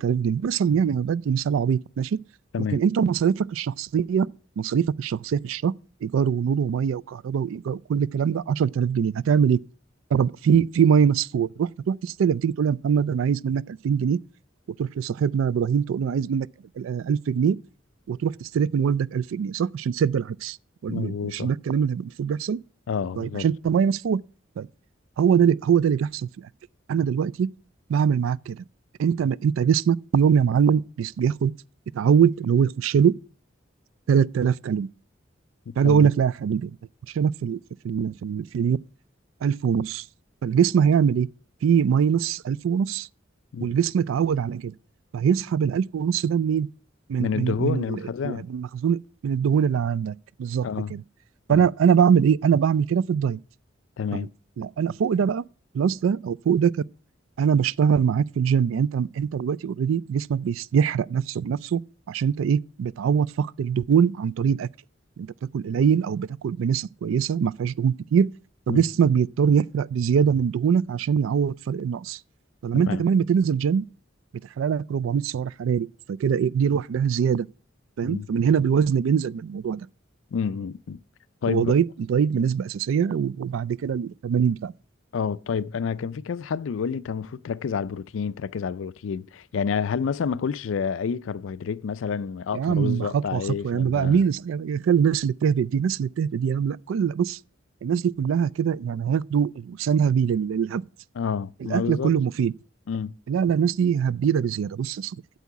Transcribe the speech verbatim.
ستة آلاف جنيه مثلا، يعني انا بدي مثال عبيط ماشي. لكن تمام. انت مصاريفك الشخصيه مصاريفك الشخصيه في الشهر، ايجار ونور وميه وكهرباء وايجار وكل الكلام ده عشرة آلاف جنيه، هتعمل ايه؟ طب في في ماينس أربعة، رحت تروح تستلم، تيجي تقول يا محمد انا عايز منك ألفين جنيه، وتروح لصاحبنا ابراهيم تقول له انا عايز منك آه، ألف جنيه، وتروح تستلف من والدك ألف جنيه، صح؟ عشان تسد العكس، ولا مظبوط مش ده صح. الكلام اللي هيبقى المفروض بيحصل؟ اه طيب عشان بالظبط. انت ماينس أربعة. طيب هو ده اللي هو ده اللي بيحصل في الاكل. انا دلوقتي بعمل معاك كده، انت انت جسمك يوم يا معلم بيس- بياخد اتعود اللي هو يخش له ثلاث آلاف كالوري. باجي اقول تمام. لك لا يا حبيبي، يخش لك في ال في في, ال في, ال في اليوم ألف ونص، فالجسم هيعمل ايه؟ في ماينس ألف ونص، والجسم اتعود على كده، فهيسحب ال ألف ونص ده منين؟ من من من من الدهون ال- ال- الحزام. من المخزون، من الدهون اللي عندك بالظبط اه. كده. فانا انا بعمل ايه؟ انا بعمل كده في الدايت. طيب تمام. لا انا فوق ده بقى، بلس ده او فوق ده كده، انا بشتغل معاك في الجيم. يعني انت انت دلوقتي اوريدي جسمك بيس- بيحرق نفسه بنفسه، عشان انت ايه؟ بتعوض فقد الدهون عن طريق الاكل. انت بتاكل قليل او بتاكل بنسب كويسه ما فيهاش دهون كتير، مم. فجسمك بيضطر يحرق بزياده من دهونك عشان يعوض فرق النقص. فلما انت تمام. كمان بتنزل جيم، بتحرق لك أربعمائة سعر حراري، فكده ايه؟ دي لوحدها زياده، فاهم؟ مم. فمن هنا بالوزن بينزل من الموضوع ده. مم. مم. هو طيب. دايت دايت بنسبه اساسيه، وبعد كده التمارين بتاعته. اه طيب، انا كان في كذا حد بيقول لي انت المفروض تركز على البروتين، تركز على البروتين. يعني هل مثلا ما اكلش اي كربوهيدرات، مثلا يا اقطع عم رز، اقطع خطوه خطوه عيش، يا عم بقى، ولا؟ مين الس- يا خلي الناس اللي بتهبط دي، الناس اللي بتهبط دي يا عم، لا كل بص، الناس دي كلها كده يعني هياخدوا وسنهبي لل- للهبد. اه ما الاكل كله بالظبط. مفيد. مم. لا لا، الناس دي هبيده بزياده. بص يا صديقي،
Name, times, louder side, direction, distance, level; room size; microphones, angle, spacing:
voice 1, 0.0-2.2 2.7-4.3 4.6-5.7 6.0-9.6 10.1-14.2 14.8-16.5 16.8-17.6 18.1-20.6 20.8-22.6 23.2-24.2 24.6-24.7 25.2-26.5 26.9-27.5 27.9-28.6 29.0-31.5 31.9-33.1 34.1-34.9 35.8-36.7 37.1-37.6 37.8-38.8 39.4-40.0 40.4-41.3 41.6-43.1 43.6-44.7 45.1-46.7 47.1-51.0 51.5-53.4 54.1-54.3 54.6-55.4 55.7-56.7 57.4-61.8 62.1-64.7 65.2-68.3 68.7-72.2 72.6-73.9 74.6-77.5 78.0-79.8 81.5-84.7 92.5-97.4 97.8-100.8 101.6-102.5 103.3-105.2, right 7 dB, 85° right, 0.3 m, -23 dB
voice 2, 20.9-21.5 22.9-23.5 35.7-36.1 43.5-43.7 47.2-48.4 50.6-50.9 51.5-51.7 54.0-54.3 68.7-68.8 72.9-73.0 78.0-78.3 80.3-81.0 81.4-81.7 85.1-94.2 101.1-102.1 102.9-103.2, left 6 dB, 75° left, 0.4 m, -29 dB
8.3 x 8.1 x 4.7 m
head